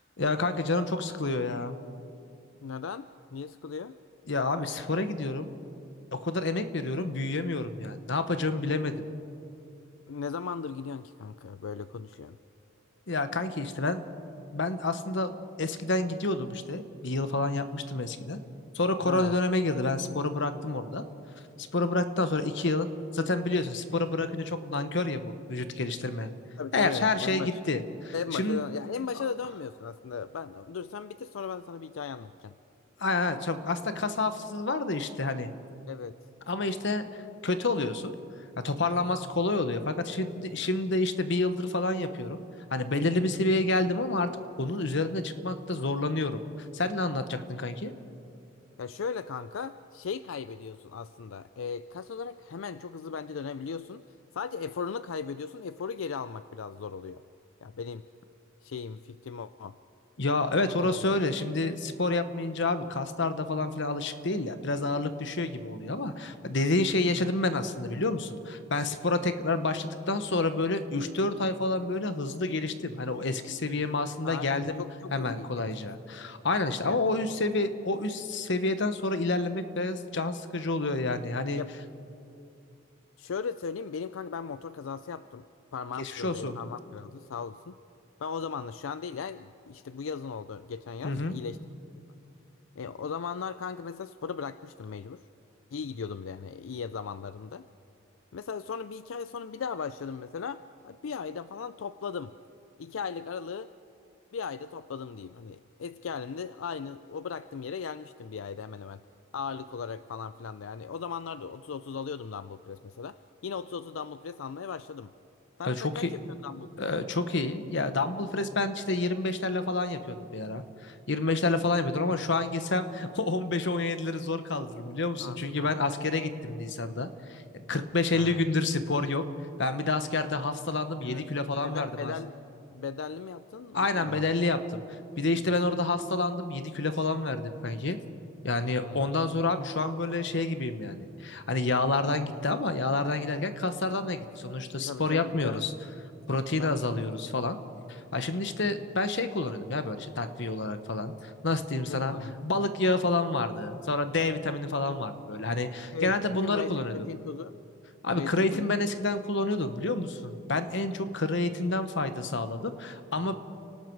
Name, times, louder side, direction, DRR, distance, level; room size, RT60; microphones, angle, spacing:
voice 1, 0.2-1.8 4.3-5.5 6.1-8.9 13.1-14.0 14.5-18.4 18.7-21.0 21.6-22.9 23.1-26.3 26.7-28.6 33.0-35.5 36.5-37.0 37.4-38.1 38.6-42.4 42.7-44.3 44.6-47.9 60.2-74.8 75.1-81.6 86.0-86.6 91.0-91.3 115.6-116.1 116.8-129.2 129.6-132.1 133.7-138.0 138.4-145.7 146.3-147.6 147.9-156.9 158.0-163.3, left 2 dB, 65° left, 10 dB, 1.1 m, -29 dB
voice 2, 2.6-3.1 3.3-4.0 10.1-12.4 19.0-19.4 26.6-27.6 28.1-32.5 35.9-36.2 48.8-54.0 54.3-57.2 57.6-58.0 58.6-59.7 60.8-61.0 74.2-75.8 76.9-77.0 81.6-81.7 83.2-85.4 85.7-87.8 88.2-91.6 92.8-95.2 95.7-97.6 98.3-102.3 102.8-103.7 104.3-109.0 109.3-113.2 113.4-115.1 115.6-116.9 125.2-125.7 128.1-128.4 131.0-131.2 131.6-132.3 132.7-134.3 135.3-135.5 138.7-139.0 144.8-145.6 146.6-146.8 151.9-152.5 155.9-156.1 156.4-157.5 158.1-158.6, left 6 dB, 90° left, 13 dB, 0.4 m, -37 dB
30.0 x 18.5 x 4.7 m, 2.6 s
head